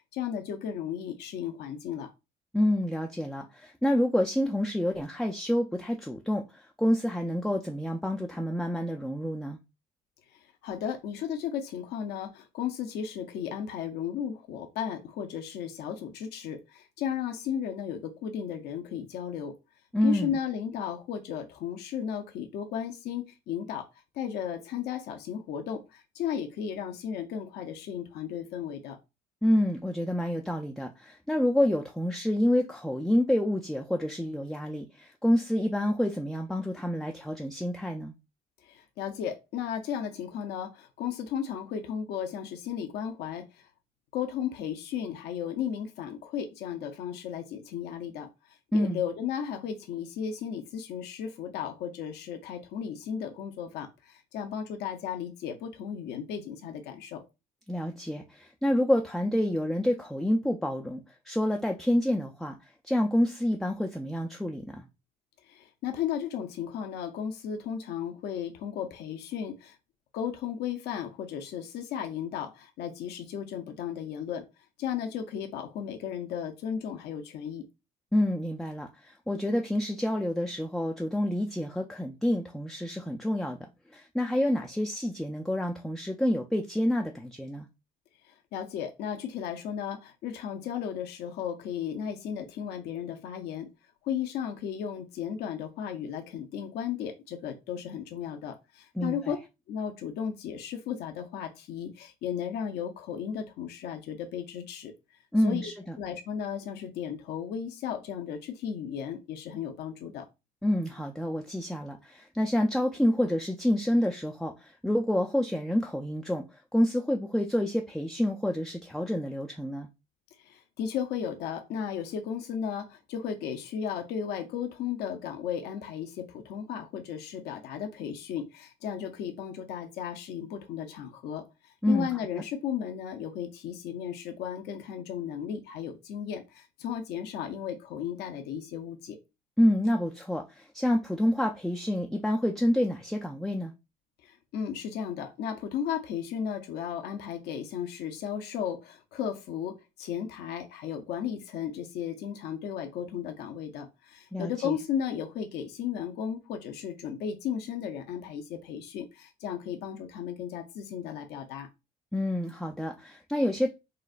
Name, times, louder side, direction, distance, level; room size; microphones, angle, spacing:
voice 1, 0.1-2.1 10.3-19.5 20.0-23.9 24.1-29.0 38.6-43.7 44.1-48.3 48.7-57.2 65.5-69.8 70.1-74.5 74.8-77.7 88.5-93.7 94.0-99.4 99.7-104.9 105.4-105.7 106.0-110.3 120.4-131.4 131.9-139.2 144.2-161.7, left 8 dB, 75° left, 0.6 m, -35 dB
voice 2, 2.5-9.6 19.9-20.4 29.4-38.1 48.7-49.0 57.7-62.5 62.8-64.8 78.1-87.7 99.0-99.4 105.3-106.0 110.6-119.9 131.8-132.1 139.6-143.7 154.3-154.8 162.1-163.7, left 1 dB, ahead, 0.3 m, -28 dB
3.9 x 2.1 x 2.4 m
cardioid pair, 110°, 17 cm